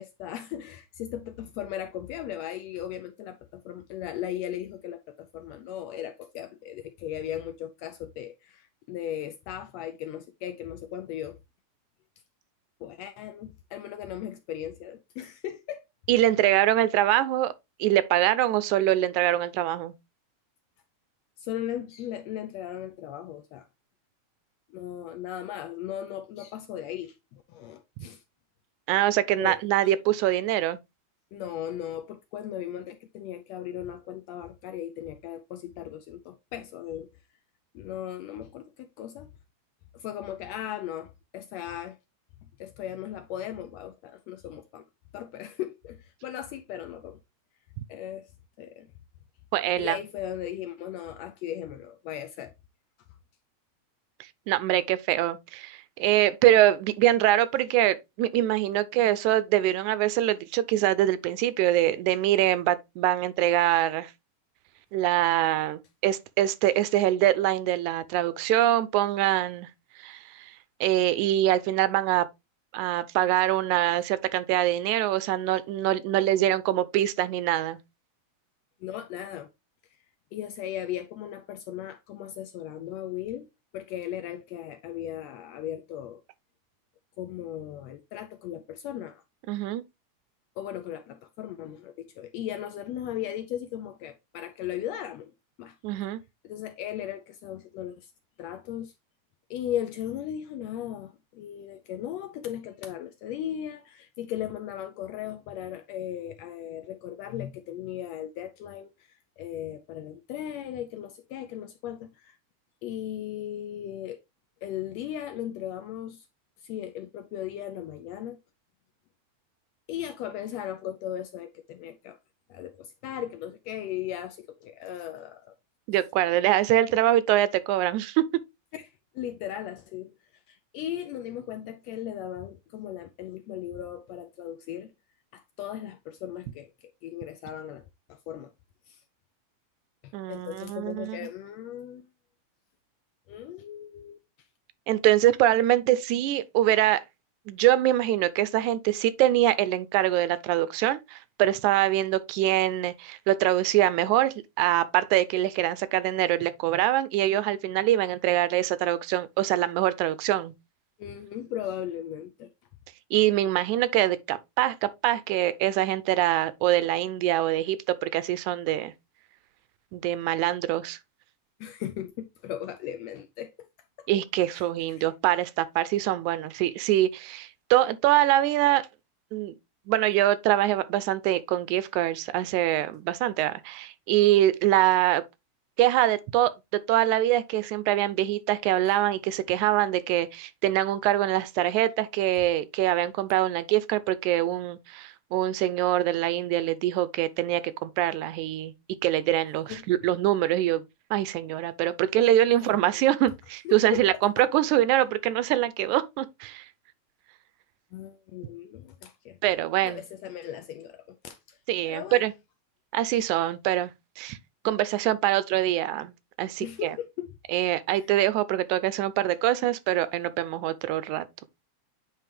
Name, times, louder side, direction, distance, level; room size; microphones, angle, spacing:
voice 1, 0.0-11.4 12.8-15.9 21.4-23.7 24.7-28.2 29.4-29.6 31.3-37.1 37.7-39.3 39.9-42.0 42.6-44.8 45.1-47.2 47.9-48.3 48.6-48.9 49.8-52.5 78.8-79.5 80.3-83.5 83.7-86.2 87.2-89.2 90.6-95.3 95.6-95.8 96.4-98.1 98.4-98.9 99.5-112.3 112.8-114.2 114.6-116.3 116.6-118.4 119.9-122.2 122.5-125.5 128.7-130.1 130.5-134.9 135.3-136.7 137.0-137.8 138.1-138.5 138.9-139.0 140.0-142.1 143.3-144.2 161.0-162.5 171.6-173.7 174.0-174.1 174.5-175.1 188.8-189.0 199.7-199.8 202.5-203.0 203.6-204.0 207.9-209.4 209.8-211.6 211.8-212.2 216.6-217.3 217.9-218.1, left 11 dB, 80° left, 1.5 m, -37 dB
voice 2, 16.1-17.5 17.8-19.9 28.9-30.8 49.5-50.0 54.5-64.1 64.9-69.7 70.0-70.5 70.8-72.3 72.7-77.8 89.5-89.8 95.8-96.2 125.9-128.2 140.1-141.2 144.9-147.0 147.5-160.5 163.1-168.9 169.9-171.0 174.1-178.9 179.3-179.5 179.9-185.2 185.8-186.5 186.9-198.7 199.0-200.8 201.1-206.7 209.4-210.0 211.7-212.3 212.9-213.9 214.2-214.4 214.7-216.1 216.4-216.9 217.5-221.3, right 14 dB, 85° right, 2.0 m, -24 dB
9.1 x 3.2 x 3.3 m
omnidirectional pair, 3.4 m